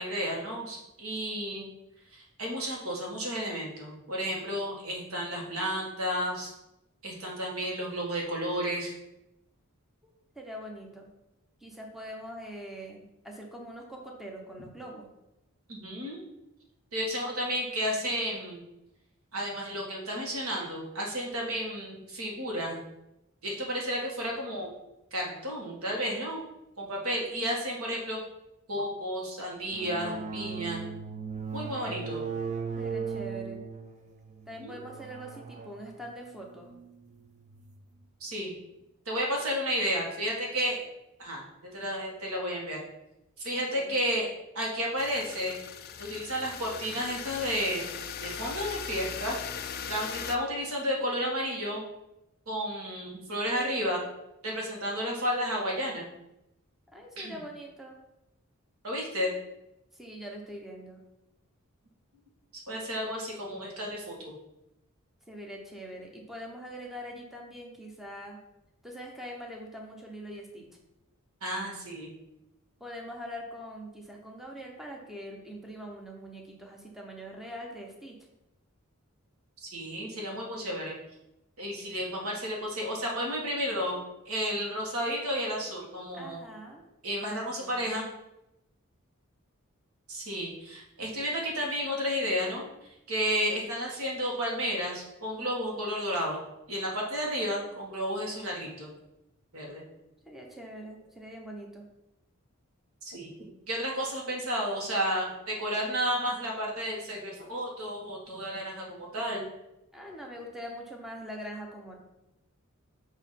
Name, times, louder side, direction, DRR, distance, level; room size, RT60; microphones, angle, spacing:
voice 1, 0.0-1.7 2.1-6.5 7.0-8.9 15.7-16.2 16.9-18.6 19.3-22.8 23.4-24.7 25.1-26.4 26.8-28.2 28.7-30.8 31.5-32.2 34.6-34.8 38.2-38.5 39.0-40.8 41.2-41.4 41.7-42.8 43.4-44.3 44.5-45.6 46.0-47.9 48.2-49.3 49.9-51.8 52.5-54.0 54.4-56.1 57.2-57.4 58.8-59.3 62.7-64.3 71.4-72.1 79.6-80.9 81.6-86.4 87.0-88.1 90.1-96.4 96.7-98.9 99.5-99.8 103.0-103.3 103.7-109.4, equal, 85° right, -1 dB, 1.7 m, -32 dB
voice 2, 10.3-11.1 11.6-15.1 31.7-31.9 32.8-33.6 34.5-36.7 43.7-44.0 56.9-58.0 59.9-61.0 65.3-68.4 68.8-70.6 72.8-78.2 86.1-86.8 87.2-87.9 100.3-101.9 109.9-112.0, equal, ahead, 0 dB, 0.9 m, -43 dB
sound 1, 29.7-37.8, right 5 dB, 35° right, 0.5 m, -38 dB
sound 2, 45.0-50.4, left 7 dB, 45° left, 0.4 m, -39 dB
6.4 x 3.1 x 5.8 m, 0.89 s
head